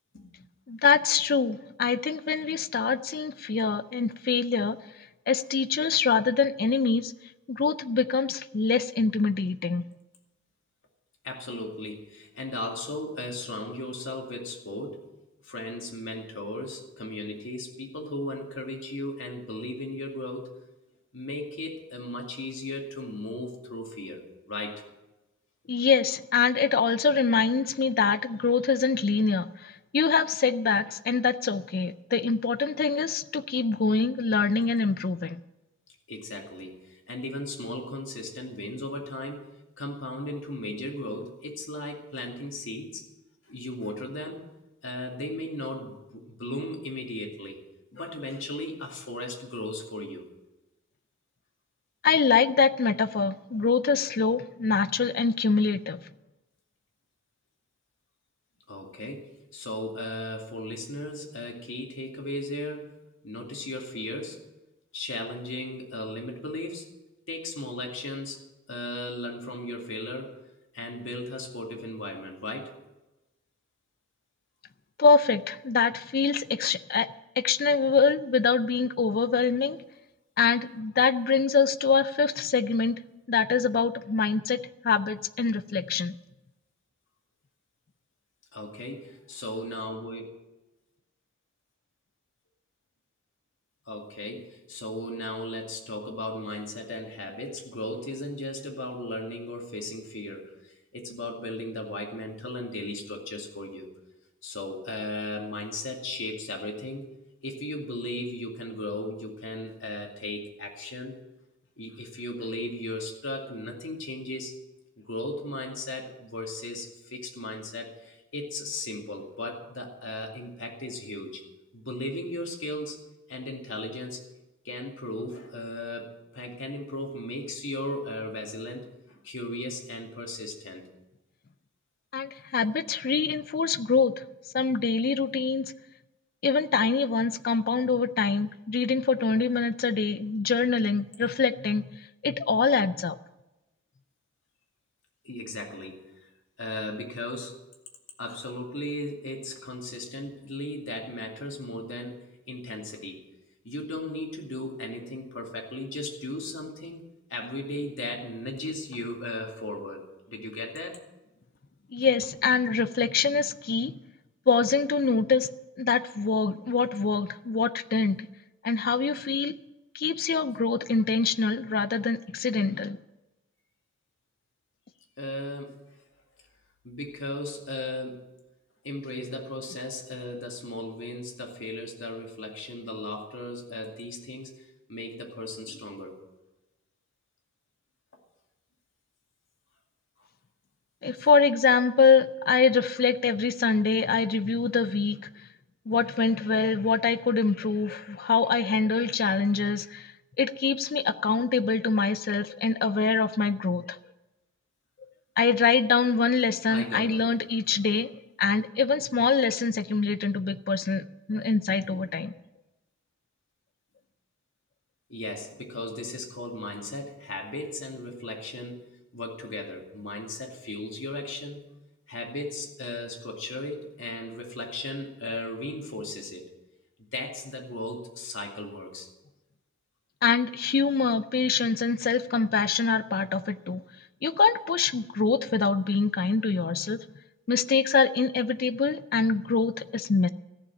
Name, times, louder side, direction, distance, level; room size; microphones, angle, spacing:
voice 1, 0.7-4.8 5.3-7.1 7.5-9.8 25.7-35.4 52.0-56.0 75.0-77.1 77.4-79.8 80.4-82.9 83.3-86.2 132.1-134.2 134.5-135.7 136.4-141.9 142.2-143.2 161.9-163.9 164.5-165.5 165.8-168.3 168.6-169.5 169.9-173.0 191.0-195.2 195.9-200.1 200.4-204.0 205.4-208.1 208.4-212.3 230.2-233.8 234.2-237.0 237.5-240.3, left 5 dB, 50° left, 0.4 m, -24 dB
voice 2, 11.2-15.0 15.4-20.5 21.1-24.2 24.5-24.8 36.1-39.5 39.8-43.0 43.5-44.5 44.8-47.6 47.9-50.3 58.7-62.9 63.2-64.4 64.9-66.9 67.3-68.4 68.7-70.3 70.7-72.7 88.5-90.3 93.9-103.9 104.4-107.1 107.4-111.2 111.8-114.6 115.1-121.4 121.7-123.0 123.3-124.2 124.6-130.8 133.3-133.4 133.8-133.9 145.2-146.0 146.6-147.5 148.2-153.2 153.6-157.0 157.3-161.0 175.2-175.8 176.8-178.3 178.8-184.5 184.9-186.2 206.7-207.3 211.7-212.1 215.1-218.8 219.1-221.6 222.1-226.5 227.1-229.1, left 1 dB, 80° left, 2.4 m, -36 dB
14.5 x 7.0 x 9.7 m
head